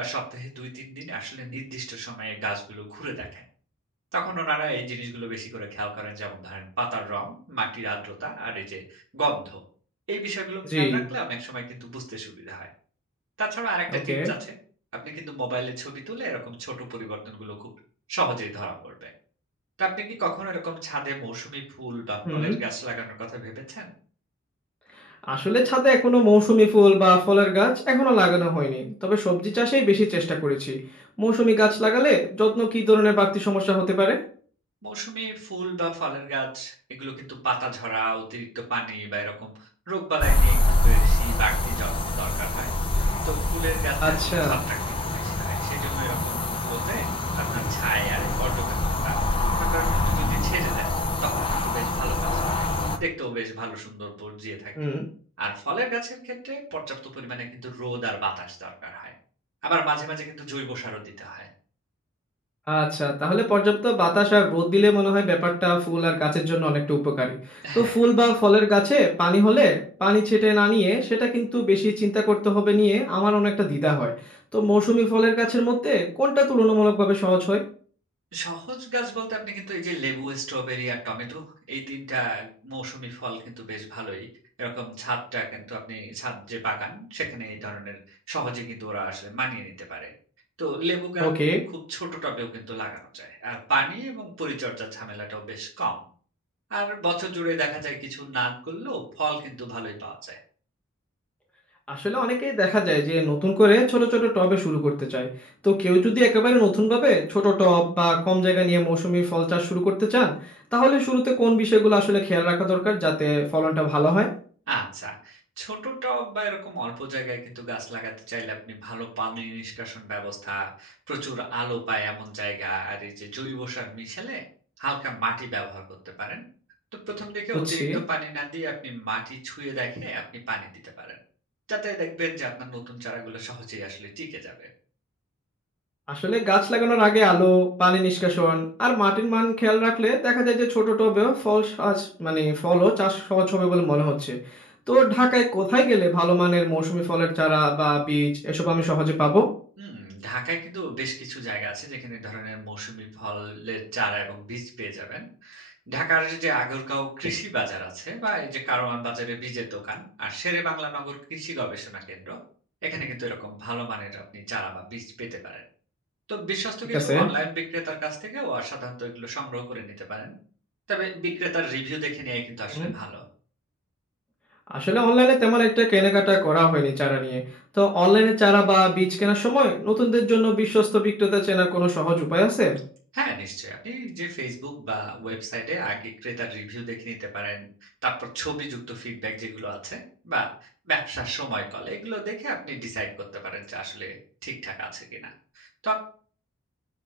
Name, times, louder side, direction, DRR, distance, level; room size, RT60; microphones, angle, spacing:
voice 1, 0.0-3.4 4.1-9.6 10.1-12.7 13.4-14.5 15.0-17.7 18.1-19.1 19.8-23.9 34.8-47.1 47.4-50.9 51.2-52.7 53.0-54.7 55.4-59.1 59.6-61.5 67.6-67.9 78.3-84.3 84.6-88.0 88.3-90.1 90.6-91.3 91.9-96.0 96.7-100.4 114.7-124.4 124.8-125.8 126.2-126.4 127.1-130.2 130.5-130.7 131.0-131.2 131.7-134.7 149.8-162.4 162.8-165.6 166.3-170.3 170.9-173.2 183.1-190.5 190.9-193.1 193.4-194.2 194.4-195.9, right 2 dB, 75° right, -5 dB, 2.3 m, -31 dB
voice 2, 10.7-11.0 14.1-14.3 22.3-22.6 25.3-30.8 31.2-34.2 44.0-44.6 54.8-55.0 62.7-74.1 74.5-77.6 91.2-91.6 101.9-105.3 105.6-114.3 127.6-128.0 136.1-149.5 166.9-167.3 172.8-172.9 174.7-177.4 177.7-182.8, equal, 5° left, -2 dB, 1.4 m, -21 dB
sound 1, 40.2-53.0, left 1 dB, 25° left, 1.0 m, -24 dB
8.4 x 4.7 x 5.5 m, 0.42 s
head